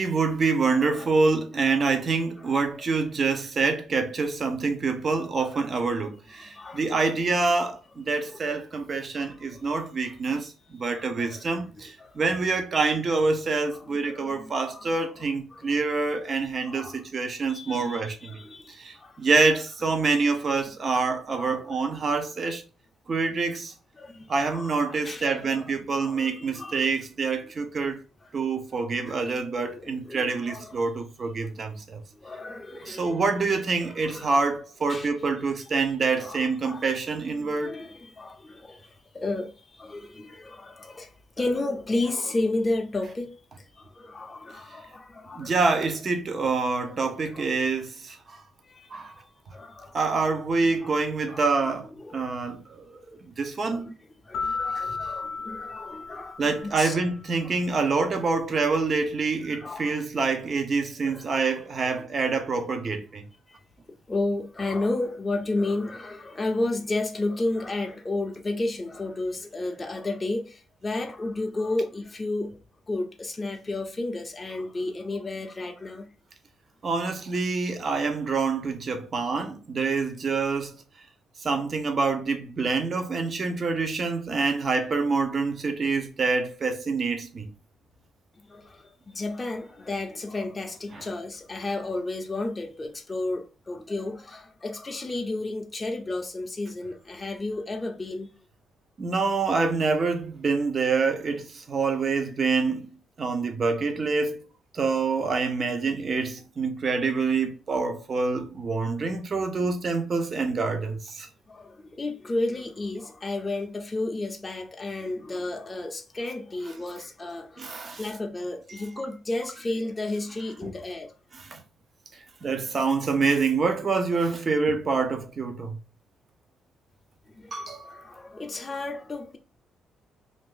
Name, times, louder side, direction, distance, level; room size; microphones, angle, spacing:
voice 1, 0.0-18.4 18.8-22.6 23.1-23.7 24.3-28.0 28.3-32.0 32.9-37.7 45.4-48.4 48.9-49.1 49.9-53.0 53.4-53.9 56.4-63.3 76.8-80.8 81.4-87.5 99.0-102.9 103.2-104.4 104.7-111.3 117.6-118.0 120.6-120.7 121.4-121.6 122.4-125.8 127.5-128.1, right 4 dB, 40° right, 0.6 m, -26 dB
voice 2, 0.7-1.1 1.7-1.9 2.4-2.6 5.4-5.7 6.4-6.9 7.3-7.4 8.1-8.6 9.2-12.2 13.6-15.7 16.6-17.0 17.5-19.6 20.9-21.8 24.0-26.9 27.4-27.5 28.2-28.4 29.1-29.2 29.6-30.8 32.1-33.2 33.5-34.5 34.9-35.1 36.2-36.9 37.4-43.4 43.8-45.6 47.0-47.5 48.6-49.1 49.5-50.2 50.7-51.0 51.3-52.3 53.7-53.9 54.2-57.0 57.4-57.9 59.5-60.0 61.0-62.1 63.5-63.6 64.1-72.6 72.9-76.1 88.5-98.3 111.5-121.1 127.3-129.4, left 2 dB, 25° left, 0.5 m, -33 dB
sound 1, 54.3-57.1, left 4 dB, 75° left, 0.5 m, -33 dB
2.5 x 2.5 x 3.6 m
cardioid pair, 90°, 0 cm